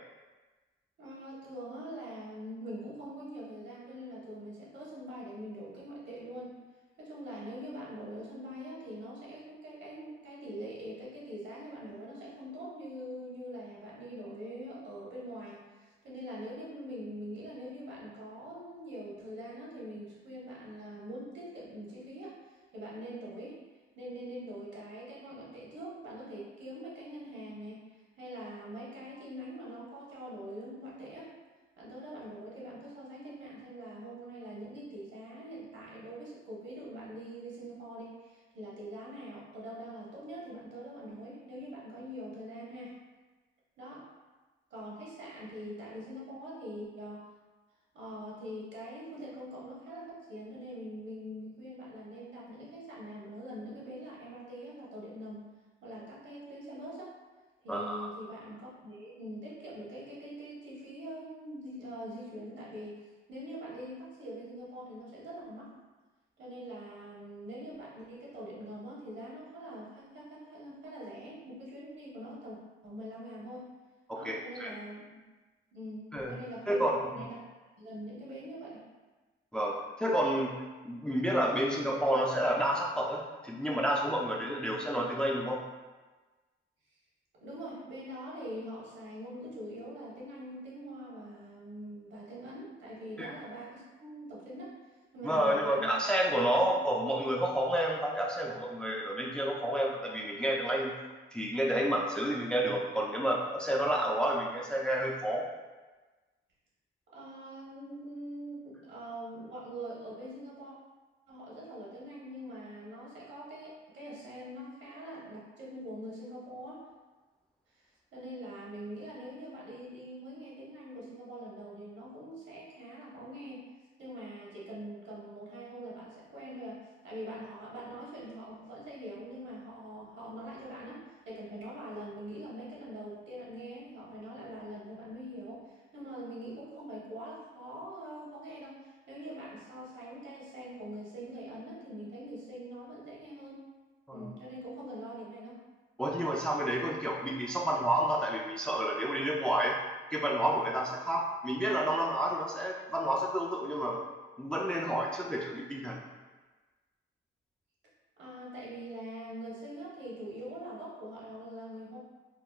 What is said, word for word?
Ờ, thường á là mình cũng không có nhiều thời gian cho nên là thường mình sẽ tới sân bay để mình đổi cái ngoại tệ luôn. Nói chung là nếu như bạn đổi ở sân bay á, thì nó sẽ cái cái cái tỷ lệ cái cái tỷ giá như bạn đổi nó sẽ không tốt như như là bạn đi đổi ở bên ngoài. Cho nên là nếu như mình mình nghĩ là nếu như bạn có nhiều thời gian á, thì mình khuyên bạn là muốn tiết kiệm chi phí á, thì bạn nên đổi nên nên nên đổi cái cái ngoại tệ trước. Bạn có thể kiếm mấy cái ngân hàng này hay là mấy cái chi nhánh mà nó có cho đổi ngoại tệ á, bạn tới đó bạn đổi thì bạn cứ so sánh trên mạng xem là hôm nay là những cái tỷ giá hiện tại đối với sự ví dụ bạn đi, đi Singapore đi thì là tỷ giá nào ở đâu đang là tốt nhất thì bạn tới đó bạn đổi nếu như bạn có nhiều thời gian ha. Đó, còn khách sạn thì tại vì Singapore á thì ờ, ờ, thì cái phương tiện công cộng nó khá là phát triển cho nên mình mình mình khuyên bạn là nên đặt những cái khách sạn nào mà nó gần những cái bến là em rờ tê á, là tàu điện ngầm hoặc là các cái tuyến xe bus á, thì thì bạn có thể ừ, tiết kiệm được cái cái cái cái chi phí ờ, di, ờ, di chuyển, tại vì nếu như bạn đi taxi ở bên Singapore thì nó sẽ rất là mắc. Cho nên là ừm, nếu như bạn đi cái tàu điện ngầm á, thì giá nó khá là khá, khá, khá, khá, khá là rẻ, một cái chuyến đi của nó tầm khoảng mười lăm ngàn thôi. Ok. Đó cho nên là ừ, Ừ. cho nên là Thế khuyên bạn còn nên đặt gần những cái bến như vậy. vâng, thế còn mình biết là bên Singapore nó sẽ là đa sắc tộc ấy, thì nhưng mà đa số mọi người đấy đều sẽ nói tiếng Anh đúng không? Đúng rồi, bên đó thì họ xài ngôn ngữ chủ yếu là tiếng Anh, tiếng Hoa và và tiếng Ấn, tại vì đó là ba cái sắc tộc chính đó. Nhưng mà Mà thường nhưng mà cái bạn accent của nó của mọi người có khó nghe không ta? Cái accent của mọi người ở bên kia có khó nghe không ta? Tại vì mình nghe tiếng Anh thì nghe tiếng Anh bản xứ thì mình nghe được, còn nếu mà accent nó lạ quá thì mình nghe sẽ nghe hơi khó. Ờ, ờ, mọi người ở bên Singapore họ rất là giỏi tiếng Anh, nhưng mà nó sẽ có cái cái accent nó khá là đặc trưng của người Singapore á. Cho nên là mình nghĩ là nếu như bạn đi đi mới nghe tiếng Anh của Singapore lần đầu thì nó cũng sẽ khá là khó nghe, nhưng mà chỉ cần cầm một hai hôm là bạn sẽ quen thôi à, tại vì bạn hỏi bạn nói chuyện thì họ vẫn sẽ hiểu, nhưng mà họ họ nói lại cho bạn á thì cần phải nói vài lần. Mình nghĩ là mấy cái lần đầu tiên bạn nghe thì họ phải nói lại vài lần cho bạn mới hiểu, nhưng mà mình nghĩ cũng không phải quá là khó ờ, khó nghe đâu. Nếu như bạn so sánh cái accent của người Sinh người Ấn á, thì mình thấy người Sinh nói vẫn dễ nghe hơn. Ừ, Ừ. cho nên cũng không cần lo điểm này đâu. Ủa nhưng mà sang bên đấy có kiểu bị sốc văn hóa không ta? Tại vì mình sợ là nếu mà đi nước ngoài ấy, cái văn hóa của người ta sẽ khác. Mình biết là Đông Nam Á thì nó sẽ văn hóa sẽ tương tự nhưng mà vẫn nên hỏi trước để chuẩn bị tinh thần. À, tại vì là người Sinh á, thì chủ yếu là gốc của họ là người Hoa.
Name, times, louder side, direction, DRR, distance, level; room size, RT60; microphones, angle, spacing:
voice 1, 1.0-6.6 7.0-23.6 23.9-31.3 31.8-42.9 43.8-44.1 44.7-47.2 47.9-55.4 55.8-57.1 57.6-65.7 66.4-73.7 74.1-75.2 75.7-76.9 77.1-77.4 77.8-78.8 87.4-94.7 95.1-95.9 96.6-96.7 107.1-110.7 111.3-116.8 118.1-123.7 124.0-143.6 144.1-145.6 158.2-162.0, equal, 65° right, -6 dB, 1.2 m, -44 dB
voice 2, 57.7-58.1 74.1-74.7 76.1-76.4 76.7-77.2 79.5-80.6 80.8-85.6 93.2-93.3 95.2-100.9 101.3-105.5 144.1-144.3 146.0-149.8 150.1-154.0 154.4-156.0, right 1 dB, 5° left, -2 dB, 0.3 m, -30 dB
3.7 x 2.1 x 2.3 m, 1.2 s
cardioid pair, 90°, 20 cm